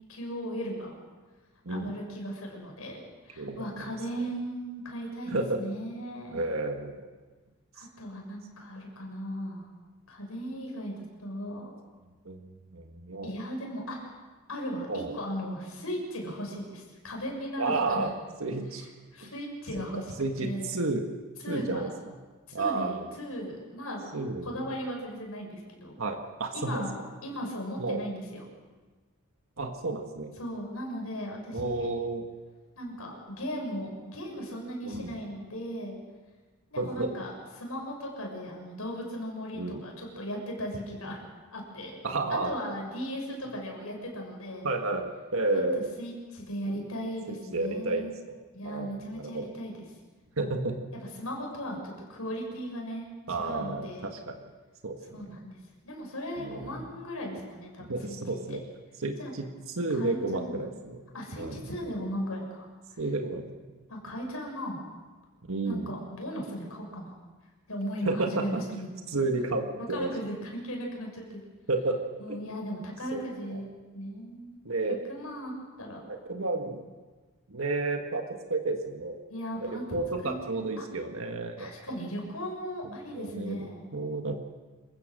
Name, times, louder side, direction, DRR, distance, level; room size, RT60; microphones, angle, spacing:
voice 1, 0.1-0.9 1.7-3.0 3.2-6.4 7.7-9.7 10.1-11.7 13.2-14.0 14.5-14.9 15.1-18.1 19.1-20.0 20.4-20.7 21.4-21.9 22.6-24.0 24.4-25.9 26.5-26.9 27.2-28.4 30.4-31.9 32.8-36.0 36.7-37.3 37.6-41.2 41.5-41.9 42.4-44.7 45.5-45.6 46.0-48.1 48.5-49.8 51.2-54.1 55.1-55.6 55.8-58.2 58.5-58.6 59.2-59.3 59.9-60.6 61.1-62.6 63.9-64.8 65.6-67.1 67.7-68.9 69.2-69.3 69.9-71.4 72.2-73.7 73.9-74.6 75.1-75.5 75.8-76.0 79.3-80.9 81.6-83.8, equal, 75° left, 0 dB, 6.7 m, -37 dB
voice 2, 1.7-2.0 3.4-3.9 5.3-5.6 6.3-7.1 7.8-7.9 12.3-13.3 14.9-15.1 17.6-18.1 18.4-18.9 19.2-19.3 19.8-21.1 21.5-22.1 22.5-23.1 24.1-24.7 26.0-26.8 27.8-28.0 29.6-30.4 31.5-32.3 34.8-35.2 36.8-37.2 39.5-39.8 42.0-42.5 44.6-45.9 47.3-48.4 48.6-49.5 50.4-50.8 53.3-54.4 54.8-55.4 56.4-56.9 57.8-58.6 59.0-59.5 59.7-61.0 61.4-61.6 63.0-63.8 65.5-66.0 68.1-68.8 69.1-70.1 71.7-72.0 72.3-72.4 73.1-73.2 73.5-73.6 74.7-75.0 76.1-76.8 77.5-79.2 79.6-82.0 83.2-84.5, right 3 dB, 70° right, 4 dB, 1.7 m, -32 dB
27.0 x 16.0 x 6.6 m, 1.3 s
head